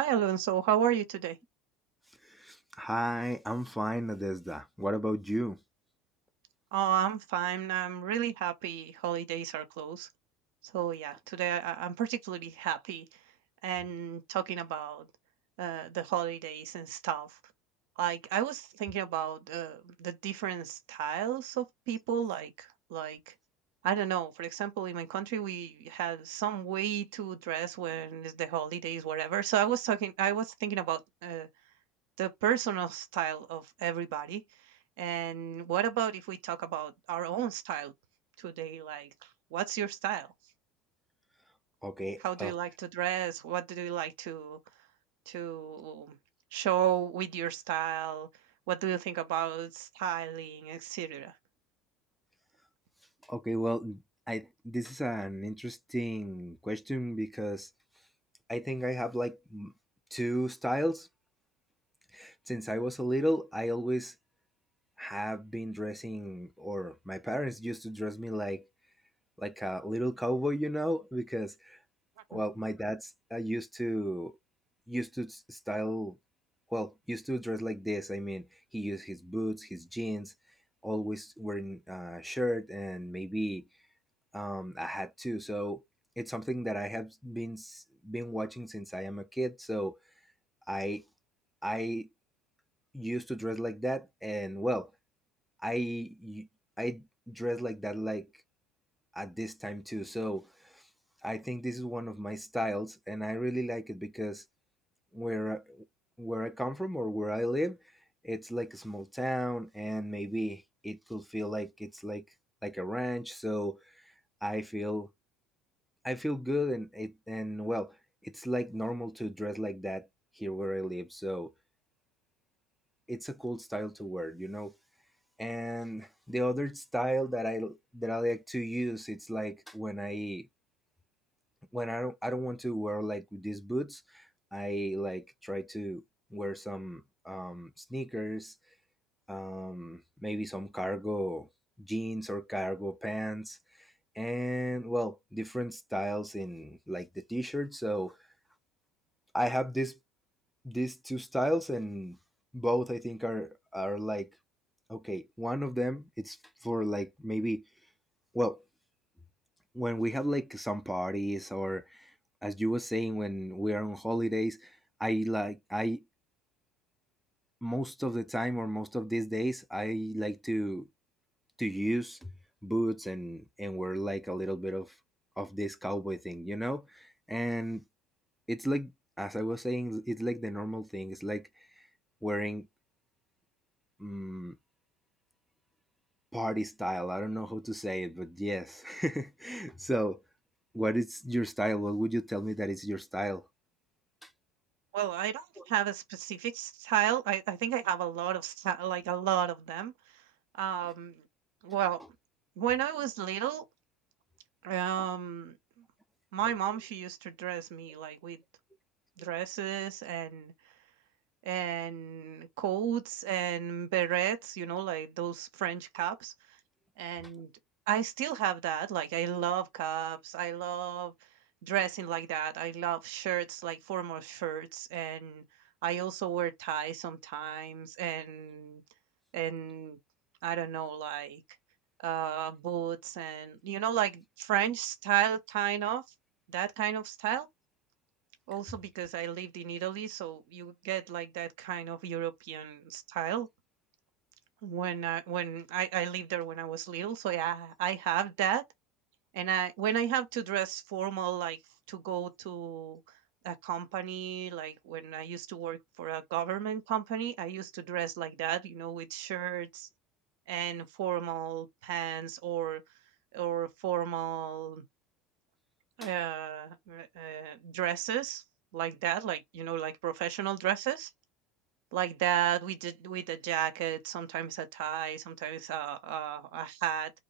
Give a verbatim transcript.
Hi, Alonso. How are you today? Hi, I'm fine, Nadezda. What about you? Oh, I'm fine. I'm really happy holidays are close. So, yeah, today I, I'm particularly happy and talking about uh, the holidays and stuff. Like, I was thinking about uh, the different styles of people. Like, like I don't know. For example, in my country, we had some way to dress when it's the holidays, whatever. So I was talking. I was thinking about. Uh, the personal style of everybody. And what about if we talk about our own style today? Like, what's your style? Okay, How do you uh, like to dress? What do you like to to show with your style? What do you think about styling, et cetera? okay. Well, I this is an interesting question because I think I have like m- two styles. Since I was a little, I always have been dressing, or my parents used to dress me like like a little cowboy, you know, because Mhm. well, my dad's uh, used to used to s- style well used to dress like this. I mean, he used his boots, his jeans, always wearing a shirt, and maybe um, a hat too. So it's something that I have been s- been watching since I am a kid. So I I used to dress like that, and well, I I dress like that like at this time too. So I think this is one of my styles, and I really like it because where where I come from or where I live, it's like a small town, and maybe it could feel like it's like like a ranch. So I feel I feel good, and it and well, it's like normal to dress like that here where I live. So it's a cool style to wear, you know. And the other style that I that I like to use, it's like when I when I don't I don't want to wear like these boots, I like try to wear some um, sneakers, um, maybe some cargo jeans or cargo pants, and well, different styles in like the t-shirt. So I have this these two styles, and both I think are are like okay. One of them it's for like maybe well when we have like some parties, or as you were saying, when we are on holidays, I like I most of the time or most of these days I like to to use boots and and wear like a little bit of of this cowboy thing, you know. And it's like, as I was saying, it's like the normal thing. It's like wearing um, party style. I don't know how to say it, but yes. So what is your style? What would you tell me that is your style? Well, I don't have a specific style. I, I think I have a lot of style, like a lot of them. Um, well, when I was little, um, my mom, she used to dress me like with dresses and and coats and berets, you know, like those French caps. And I still have that. Like I love caps. I love dressing like that. I love shirts, like formal shirts, and I also wear ties sometimes, and and I don't know, like uh boots, and you know, like French style, kind of that kind of style. Also because I lived in Italy, so you get like that kind of European style when I when I, I lived there when I was little. So yeah, I have that. And I when I have to dress formal, like to go to a company, like when I used to work for a government company, I used to dress like that, you know, with shirts and formal pants, or or formal uh, uh, dresses like that, like you know, like professional dresses like that. We did with a jacket, sometimes a tie, sometimes a, a, a hat.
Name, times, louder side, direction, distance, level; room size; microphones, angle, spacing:
voice 1, 0.0-1.4 6.7-10.1 10.6-13.1 13.6-15.1 15.6-17.4 18.0-23.3 23.8-31.5 32.2-34.4 35.0-37.9 38.4-39.1 39.5-40.3 42.2-44.6 45.3-46.2 46.5-48.3 48.7-51.3 72.3-72.4 194.9-199.9 200.6-201.2 201.6-202.0 202.6-203.6 204.6-205.5 206.3-208.4 209.2-210.5 211.5-216.3 217.0-217.5 217.9-221.1 221.6-225.4 225.8-228.8 229.3-230.0 230.4-231.4 232.0-236.0 236.5-237.5 238.5-243.5 244.6-248.6 249.3-251.6 251.9-253.0 253.4-259.9 260.5-262.8 263.3-264.8 266.0-268.4 268.7-271.1 271.9-277.1, right 10 dB, 65° right, 0.5 m, -33 dB
voice 2, 2.2-5.6 41.8-42.5 53.3-57.7 58.5-59.7 60.1-61.1 62.1-64.1 65.0-68.6 69.4-71.8 72.3-74.4 74.9-76.2 76.7-78.5 78.7-80.3 80.8-83.6 84.3-85.8 86.2-90.0 90.7-91.0 91.6-92.1 92.9-94.9 95.6-96.5 96.8-98.3 99.1-100.8 101.2-104.4 105.1-105.8 106.2-107.8 108.2-112.2 112.6-113.8 114.4-115.1 116.0-118.0 118.2-120.1 120.4-121.5 123.1-124.7 125.4-130.5 131.7-134.3 134.5-136.0 136.3-138.5 139.3-141.5 141.8-143.6 144.2-148.2 149.3-150.0 150.6-152.2 152.5-154.3 154.9-156.4 156.6-157.6 158.3-158.6 159.7-162.1 162.4-166.0 167.6-170.9 171.6-172.2 172.6-174.9 175.4-177.8 178.5-178.9 179.2-181.5 182.2-182.7 184.0-184.6 186.3-190.2 190.7-193.4 194.2-194.3 266.0-266.1, equal, ahead, 0.4 m, -34 dB
2.5 x 2.2 x 2.9 m
figure-of-eight pair, 70°, 0 cm